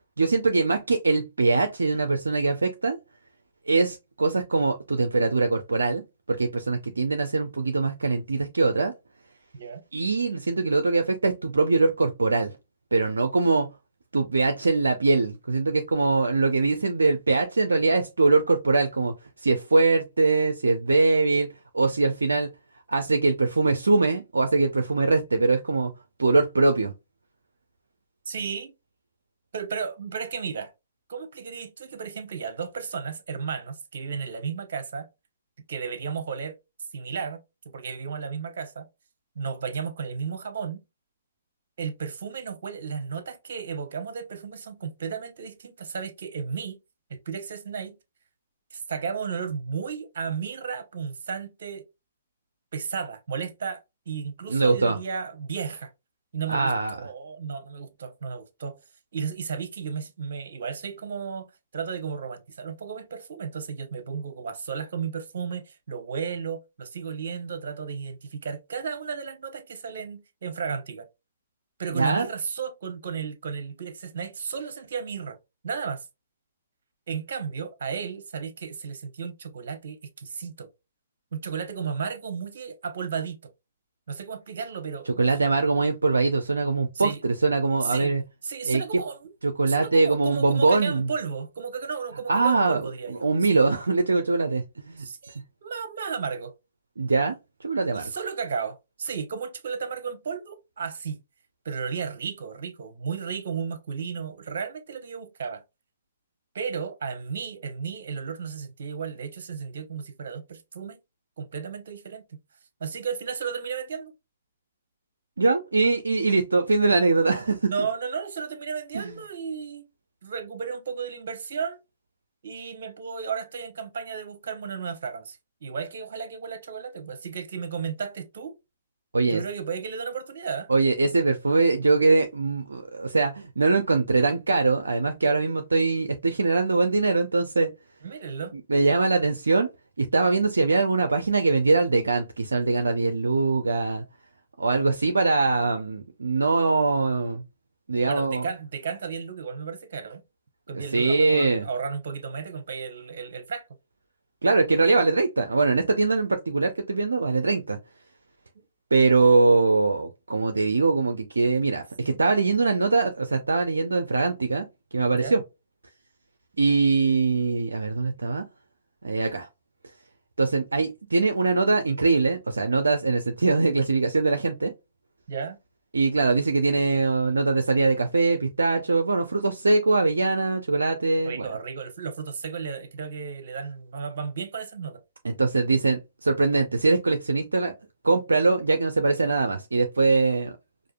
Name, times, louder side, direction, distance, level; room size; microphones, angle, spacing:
voice 1, 0.2-3.0 3.7-6.0 6.3-8.9 9.9-12.5 12.9-13.7 14.1-19.1 19.4-21.5 21.7-22.5 22.9-25.9 26.2-26.9 54.5-55.0 56.5-57.0 71.9-72.3 85.2-88.2 88.7-88.8 89.4-91.1 92.3-95.0 97.0-97.4 97.6-98.1 115.4-117.7 118.9-119.1 129.1-129.4 130.7-137.7 138.5-139.7 140.0-144.0 144.6-147.4 147.9-148.5 150.9-151.7 154.4-157.8 158.9-164.7 164.9-165.4 166.6-168.5 169.0-169.5 170.4-174.7 175.9-181.5 185.2-187.7 188.0-190.5, right 3 dB, 80° right, 0.5 m, -22 dB
voice 2, 28.3-28.7 29.5-30.7 31.1-35.1 35.7-36.5 36.9-37.4 37.6-38.8 39.4-40.8 41.8-46.8 47.1-48.0 48.7-51.9 52.7-55.9 56.3-58.8 59.1-61.5 61.7-71.1 71.8-75.4 75.6-76.1 77.1-80.7 81.3-83.4 84.1-85.4 86.9-87.2 87.8-88.1 88.4-89.3 89.7-93.6 95.0-96.5 97.9-101.2 101.6-105.6 106.5-111.0 111.4-112.4 112.8-114.1 117.7-119.9 120.2-121.8 122.4-128.5 129.3-130.7 138.0-138.5 148.0-150.2 150.7-153.7 158.5-158.6 162.0-162.2 165.1-165.4 175.3-175.6 181.2-185.0, right 6 dB, 60° right, 0.8 m, -33 dB
4.8 x 2.5 x 2.3 m
figure-of-eight pair, 125°, 0 cm